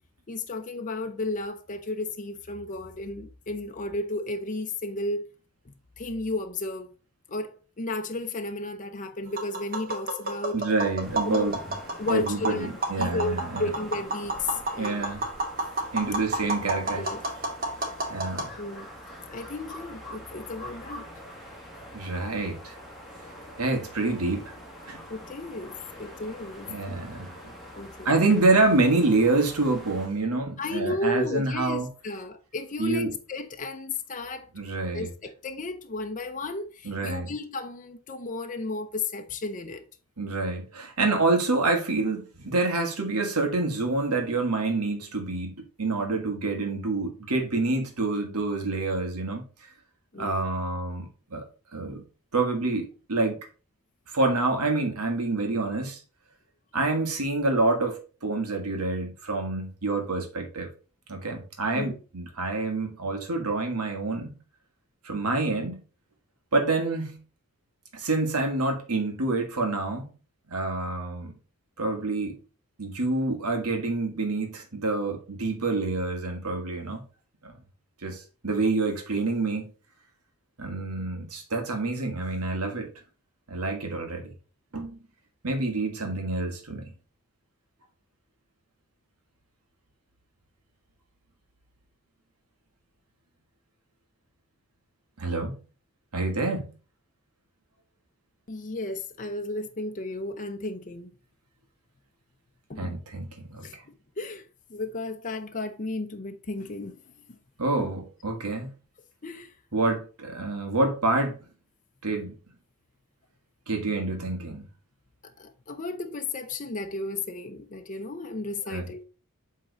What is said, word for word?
He's talking about the love that you receive from God in in order to every single thing you observe, or natural phenomena that happen. Because when he talks about Right, about vulture everybody. and eagle Yeah, breaking their beaks, and yeah, into the same carcass. yeah, Yeah, mm, I think yeah, it's, it's about that. right. Yeah, it's pretty deep. It is. It is. Yeah. I Okay. think there are many layers to a poem, you know, I uh, as know, in yes. how Uh, if you like you. sit and start Right, dissecting it one by one, you right. will come to more and more perception in it. Right. And also, I feel there has to be a certain zone that your mind needs to be in order to get into, get beneath those, those layers, you know. Yeah. Um, uh, uh, Probably, like, for now, I mean, I'm being very honest. I'm seeing a lot of poems that you read from your perspective. Okay. Mm. I'm, I am also drawing my own from my end. But then since I'm not into it for now, um, probably you are getting beneath the deeper layers, and probably, you know, uh, just the way you're explaining me, and that's amazing. I mean, I love it. I like it already. Maybe read something else to me. Hello, are you there? Yes, I was listening to you and thinking, I'm thinking. Okay. because that got me into bit thinking. Oh, okay. What uh, what part did get you into thinking? About the perception that you were saying, that, you know, I'm Right. reciting.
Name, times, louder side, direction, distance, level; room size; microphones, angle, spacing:
voice 1, 0.3-5.3 5.6-6.9 7.3-10.6 11.2-11.5 12.0-15.0 17.0-17.2 18.6-18.9 19.3-21.1 25.1-26.7 27.7-28.3 30.6-34.5 34.9-39.8 50.1-50.5 61.8-62.0 98.5-101.1 102.7-102.9 103.6-103.8 104.2-104.4 104.7-107.0 107.3-107.4 107.8-107.9 109.2-109.6 115.2-119.0, left 2 dB, 35° left, 0.8 m, -33 dB
Tap, 9.3-18.5, right 2 dB, 40° right, 2.0 m, -31 dB
voice 2, 10.5-11.6 12.1-13.7 14.8-15.2 15.9-17.1 18.1-18.5 21.9-22.8 23.6-24.5 24.9-25.0 26.7-27.3 28.1-31.9 32.8-33.1 34.5-35.1 36.8-37.3 40.2-49.4 50.2-51.4 51.7-52.0 52.3-53.4 54.1-56.0 56.7-60.7 61.1-64.3 65.0-65.8 66.5-67.2 67.9-70.1 70.5-71.3 71.8-72.4 72.8-77.0 77.4-77.5 78.0-79.7 80.6-82.9 83.5-84.3 84.7-85.0 85.4-86.9 95.2-95.6 96.1-96.7 102.8-103.8 107.6-108.7 109.7-111.3 112.0-112.3 113.7-114.7 118.7-118.9, right 3 dB, 85° right, 1.8 m, -27 dB
sound 1, 11.0-30.1, equal, ahead, 2.0 m, -44 dB
8.2 x 3.8 x 4.0 m
head